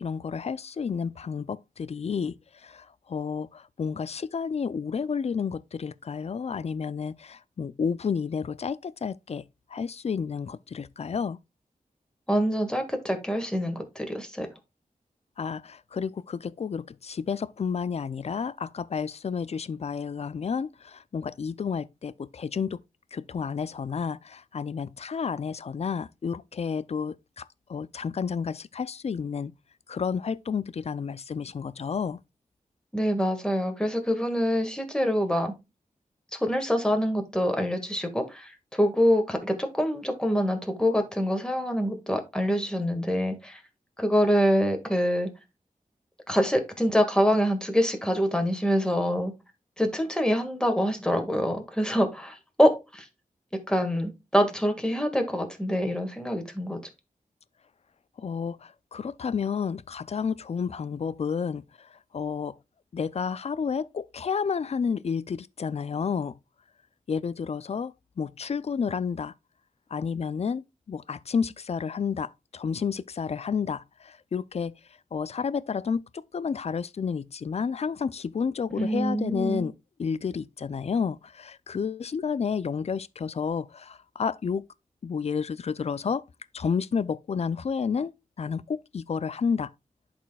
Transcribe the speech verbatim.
이런 거를 할 수 있는 방법들이 어 뭔가 시간이 오래 걸리는 것들일까요? 아니면은 뭐 오 분 이내로 짧게 짧게 할 수 있는 것들일까요? 완전 짧게 짧게 할 수 있는 것들이었어요. 아 그리고 그게 꼭 이렇게 집에서뿐만이 아니라 아까 말씀해 주신 바에 의하면 뭔가 이동할 때 뭐 대중도 교통 안에서나 아니면 차 안에서나 요렇게도 가 어 잠깐 잠깐씩 할 수 있는 그런 활동들이라는 말씀이신 거죠? 네 맞아요. 그래서 그분은 실제로 막 손을 써서 하는 것도 알려주시고 도구 가 그러니까 쪼끔 쪼끄만한 도구 같은 거 사용하는 것도 알려주셨는데 그거를 그 가실 진짜 가방에 한 두 개씩 가지고 다니시면서 저 틈틈이 한다고 하시더라고요. 그래서 '어 약간 나도 저렇게 해야 될 것 같은데.' 이런 생각이 든 거죠. 어 그렇다면 가장 좋은 방법은 어 내가 하루에 꼭 해야만 하는 일들 있잖아요. 예를 들어서 뭐 출근을 한다. 아니면은 뭐 아침 식사를 한다. 점심 식사를 한다. 요렇게 어 사람에 따라 좀 쪼끔은 다를 수는 있지만 항상 기본적으로 해야 음. 되는 일들이 있잖아요. 그 시간에 연결시켜서 아 요 뭐 예를 들어 들어서 '점심을 먹고 난 후에는 나는 꼭 이거를 한다.'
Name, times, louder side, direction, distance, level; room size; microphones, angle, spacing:
voice 1, 0.0-11.4 15.4-22.8 23.1-29.5 29.9-32.2 58.2-62.6 62.9-66.4 67.1-69.3 69.9-74.7 75.1-84.6 85.0-86.2 86.5-89.7, left 6 dB, 45° left, 0.4 m, -31 dB
voice 2, 12.3-14.5 32.9-35.5 36.4-43.6 44.0-45.3 46.3-49.3 49.8-53.0 53.7-56.8 78.8-79.7, equal, 5° left, 1.7 m, -25 dB
11.0 x 4.3 x 2.2 m
cardioid pair, 55°, 14 cm